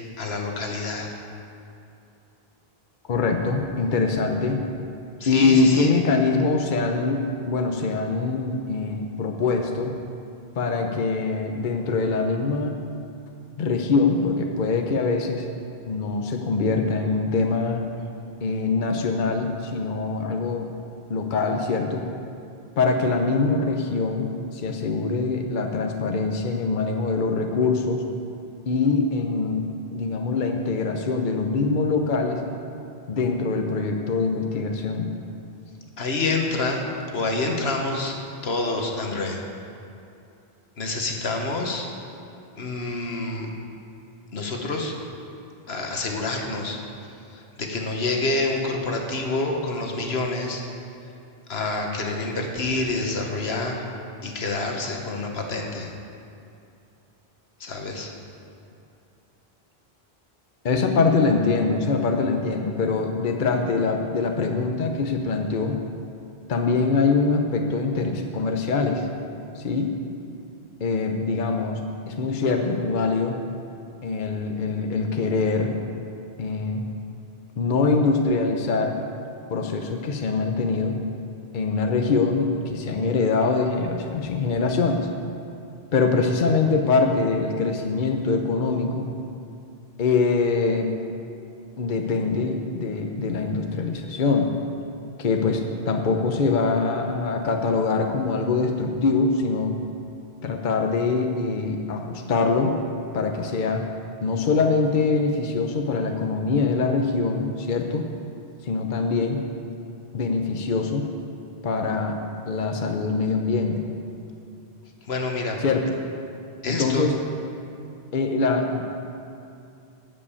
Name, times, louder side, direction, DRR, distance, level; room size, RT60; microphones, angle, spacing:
voice 1, 0.2-1.1 5.2-5.9 36.0-38.2 38.4-39.4 40.8-41.9 42.6-43.5 44.3-44.9 45.7-46.8 47.3-50.6 51.5-53.9 54.2-55.9 57.6-58.1 115.1-115.6 116.6-117.1, left 2 dB, 80° left, 1 dB, 1.5 m, -27 dB
voice 2, 3.1-4.6 5.3-9.9 10.6-12.7 13.6-15.5 15.9-17.8 18.4-20.7 21.1-22.1 22.8-28.0 28.7-29.7 29.9-32.4 33.1-35.1 60.6-65.8 66.5-69.1 69.5-69.9 70.8-73.4 74.0-75.7 76.4-76.9 77.6-79.0 79.5-81.0 81.5-85.1 85.9-89.1 90.0-90.9 91.8-94.5 95.2-99.8 100.4-102.7 103.1-103.8 104.2-108.0 108.6-109.4 110.1-111.0 111.6-112.2 112.5-113.8 115.6-115.9 116.7-117.1 118.1-118.8, left 4 dB, 55° left, 3 dB, 0.9 m, -23 dB
12.5 x 5.3 x 8.3 m, 2.6 s
omnidirectional pair, 1.0 m